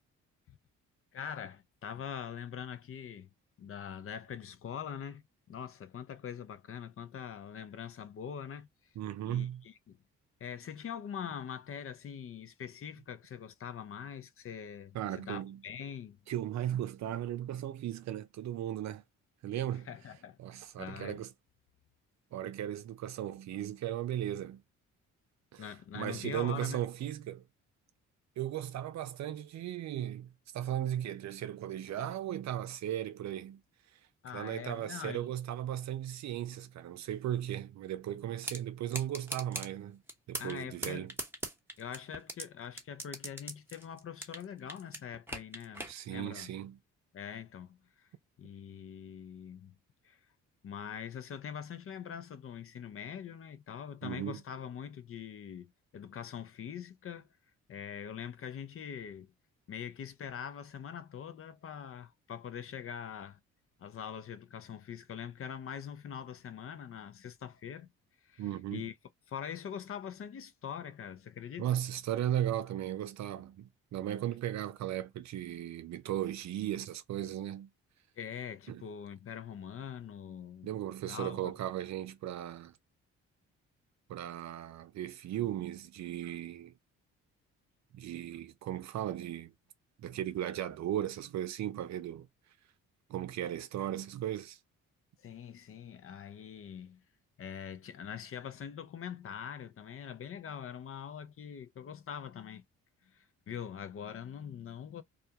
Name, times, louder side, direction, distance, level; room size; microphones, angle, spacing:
voice 1, 1.1-3.3 3.6-5.2 5.5-8.9 9.3-10.0 10.4-16.2 19.9-20.4 20.8-21.2 25.6-26.9 34.2-35.3 40.4-41.1 41.8-46.5 47.1-48.1 48.4-49.7 50.0-50.2 50.6-57.3 57.7-59.3 59.7-63.4 63.8-67.9 68.2-68.4 68.7-68.9 69.3-71.8 78.2-80.7 81.1-81.5 95.2-97.0 97.4-102.6 103.0-105.0, left 8 dB, 45° left, 0.6 m, -43 dB
voice 2, 9.0-9.6 14.9-15.6 16.3-19.0 19.4-19.9 20.4-21.3 22.3-24.6 25.5-27.4 28.4-33.6 33.9-34.0 34.3-40.0 40.3-41.1 45.9-46.8 54.0-54.4 68.4-68.9 71.6-77.7 78.7-78.8 80.6-82.8 84.1-86.7 87.9-89.5 90.0-92.3 93.1-94.6, right 11 dB, 65° right, 0.6 m, -36 dB
sound 1, 38.4-38.6 38.9-39.7 40.1-40.6 40.8-42.4 42.8-44.4 44.7-45.9, right 1 dB, 5° right, 1.0 m, -39 dB
2.4 x 2.2 x 2.8 m
supercardioid pair, 70°, 30 cm